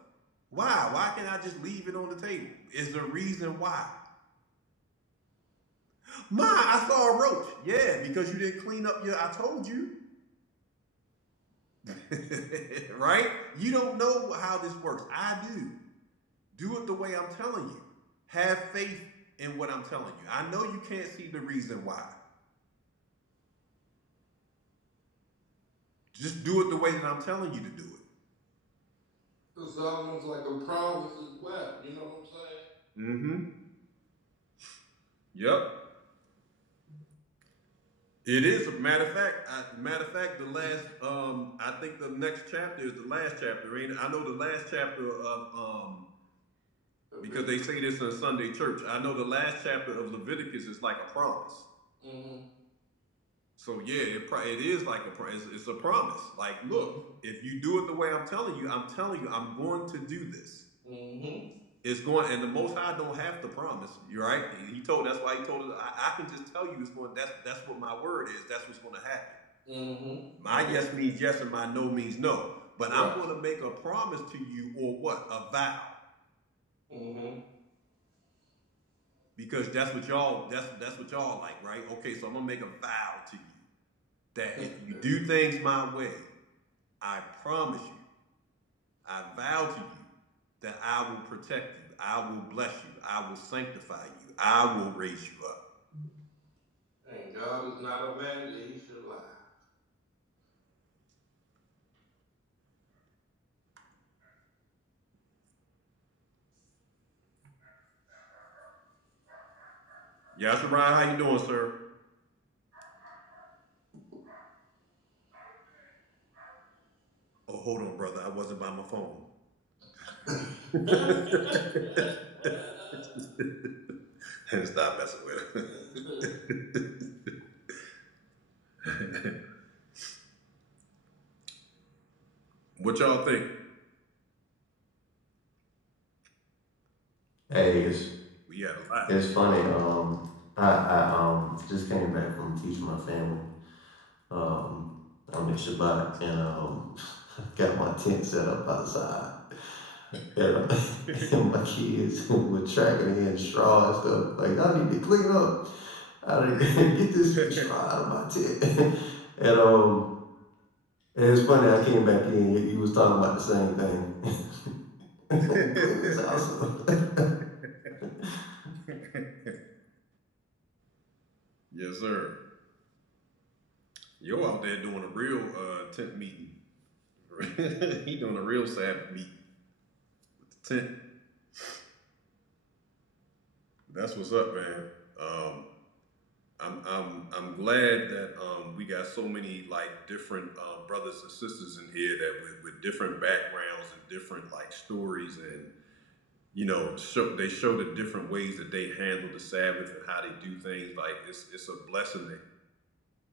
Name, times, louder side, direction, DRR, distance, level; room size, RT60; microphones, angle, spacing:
voice 1, 0.5-3.9 6.1-9.9 11.8-15.7 16.6-17.7 18.3-19.0 19.4-22.1 26.1-28.0 33.0-33.4 34.6-34.8 35.3-35.6 38.3-46.0 47.2-51.6 53.6-56.9 57.2-60.6 61.8-69.2 70.4-72.4 72.8-75.9 79.4-83.4 84.4-86.3 87.0-87.9 89.1-90.0 90.6-95.5 110.4-111.7 117.5-119.2 120.0-120.3 120.7-121.2 121.5-121.6 122.0-122.1 122.4-122.5 123.1-123.7 124.2-125.7 125.9-126.8 127.7-127.9 128.8-129.3 130.0-130.2 132.8-133.4 138.5-139.1 151.1-151.3 157.3-157.8 165.5-166.4 167.8-167.9 168.9-169.6 171.7-172.3 174.2-176.5 177.3-179.3 180.6-180.8 181.5-181.8 183.9-184.8 185.2-185.6 186.6-195.7 196.5-202.4, right 4 dB, 65° right, 6 dB, 0.4 m, -32 dB
voice 2, 29.6-32.6 36.9-37.0 40.6-40.7 47.1-47.5 52.0-52.4 56.7-57.0 60.8-61.4 69.7-70.7 72.9-73.1 76.9-77.4 84.6-85.1 95.9-96.1 97.0-99.4 104.2-104.3 107.6-107.7 108.1-108.8 109.3-110.4 112.7-113.5 114.2-114.5 115.3-115.9 116.3-116.6 119.8-119.9 120.2-121.6 121.8-122.1 122.3-123.3 125.7-126.3, right 1 dB, 80° right, -3 dB, 1.1 m, -39 dB
voice 3, 137.5-138.1 139.1-140.2 140.6-143.4 144.3-144.8 145.3-150.0 150.4-160.0 161.1-164.6 165.3-166.7 168.2-168.5, left 1 dB, 90° left, -1 dB, 0.9 m, -26 dB
4.4 x 2.3 x 2.8 m, 0.91 s
head